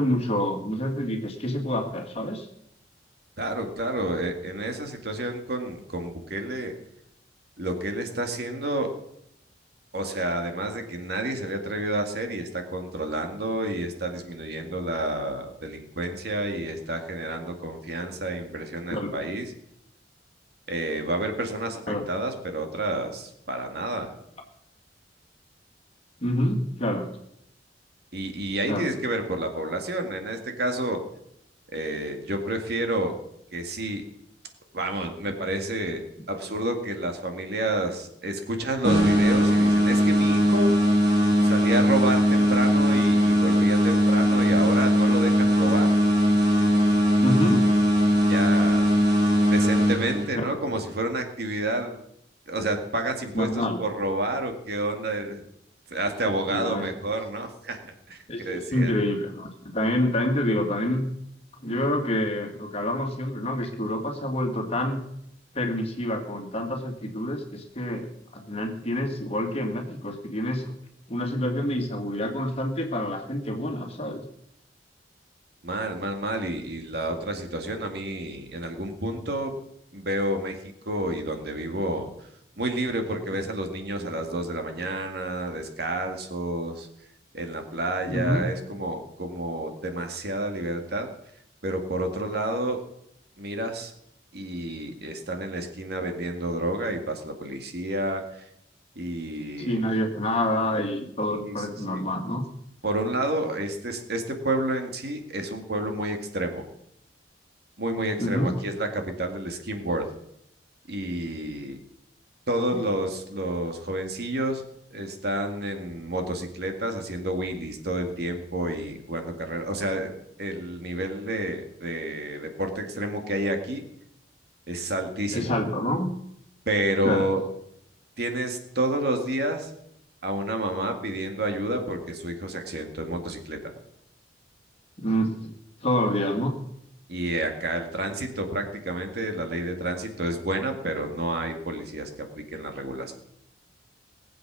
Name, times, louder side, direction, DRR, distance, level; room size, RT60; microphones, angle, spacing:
voice 1, 0.0-2.5 18.9-19.1 21.9-22.0 26.2-27.1 28.7-28.9 47.2-47.7 50.4-50.6 53.3-53.8 56.2-56.8 58.3-61.1 61.6-65.0 65.5-68.1 68.3-70.7 71.1-74.2 88.1-88.5 99.6-102.4 108.2-108.5 125.3-126.1 127.0-127.3 135.0-135.5 135.8-136.5, left 1 dB, 35° left, 4 dB, 2.0 m, -27 dB
voice 2, 3.4-6.7 7.6-8.9 9.9-19.5 20.7-24.2 28.1-31.0 31.7-33.1 33.5-34.0 34.7-40.7 41.4-45.9 48.3-48.9 49.5-52.0 52.5-55.4 55.9-57.8 58.1-58.9 75.6-79.6 79.9-80.6 80.9-82.1 82.6-86.9 87.3-91.1 91.6-92.8 93.4-93.9 94.3-98.4 99.0-99.8 101.4-102.1 102.8-106.6 107.8-110.1 110.9-111.8 112.5-114.6 114.9-120.1 120.4-123.8 124.7-125.6 126.7-127.4 128.2-129.7 130.2-133.7 137.1-142.1 142.4-143.1, right 1 dB, 60° right, 5 dB, 2.1 m, -29 dB
sound 1, 38.8-50.6, equal, 45° right, 6.9 m, -20 dB
19.5 x 7.8 x 6.2 m, 0.76 s
head